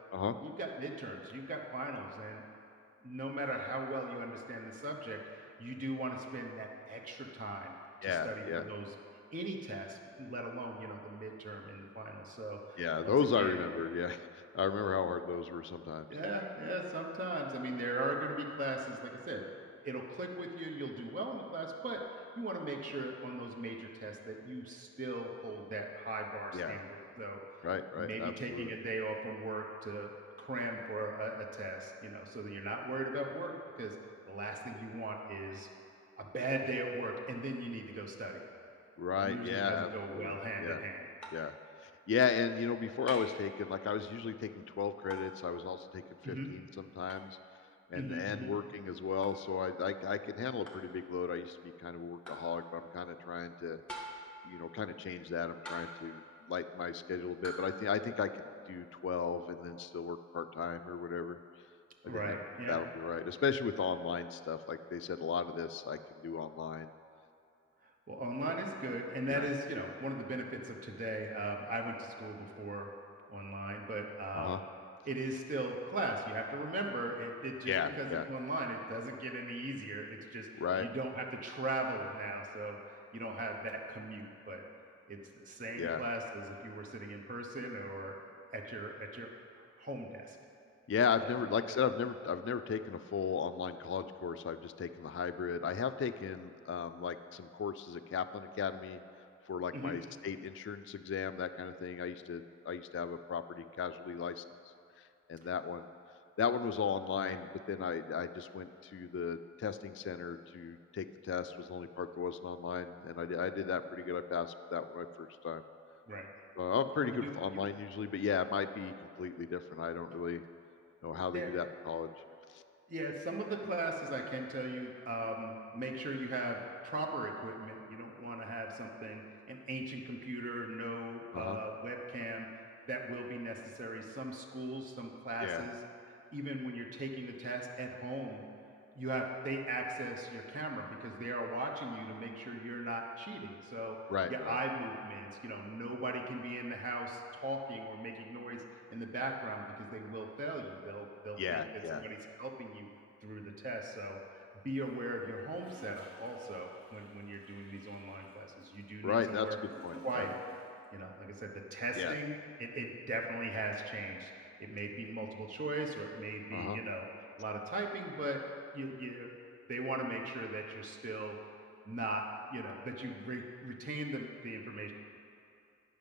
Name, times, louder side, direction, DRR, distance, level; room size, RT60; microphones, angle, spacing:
voice 1, 0.4-2.4 3.0-7.8 8.0-8.9 9.3-13.6 16.1-19.4 19.8-27.7 28.0-30.1 30.4-33.9 34.3-35.7 36.2-38.4 39.2-41.1 46.2-46.5 47.9-48.5 62.0-62.8 68.1-72.9 73.3-74.6 75.0-80.5 80.8-84.6 85.1-88.2 88.5-89.3 89.8-90.4 91.2-91.3 99.7-100.0 107.2-107.3 116.1-116.3 117.1-117.3 121.3-121.5 122.9-132.5 132.9-135.8 136.3-138.4 138.9-144.0 144.3-148.6 148.9-151.6 151.9-152.9 153.2-159.6 160.0-160.4 160.9-167.0 167.4-168.4 168.7-169.3 169.7-171.4 171.9-172.3 172.5-174.9, right 1 dB, 40° right, 2 dB, 0.8 m, -39 dB
voice 2, 8.0-8.6 12.8-16.1 26.5-26.8 27.6-28.7 39.0-40.8 41.3-41.5 41.8-47.4 47.9-53.8 54.4-58.3 58.7-61.4 62.0-62.4 62.7-66.9 69.3-69.5 74.3-74.6 77.7-78.2 80.6-80.9 85.8-86.0 90.9-99.0 99.5-104.4 105.3-105.9 106.4-115.6 116.6-118.9 119.2-120.4 121.0-122.1 131.3-131.6 135.4-135.6 144.1-144.6 151.4-152.0 159.0-160.3 162.0-162.1 166.5-166.8, left 6 dB, 70° left, 12 dB, 0.3 m, -36 dB
sound 1, 41.2-41.5 43.1-43.5 45.1-45.4 47.1-47.3 49.2-49.4 50.7-50.9 52.2-52.5 53.9-54.3 55.6-56.1 57.4-57.7, equal, 5° left, 0.7 m, -45 dB
Gurgling / Toilet flush, 154.7-160.8 161.0-161.1, equal, 25° right, 1.6 m, -57 dB
9.6 x 5.8 x 5.3 m, 2.6 s
head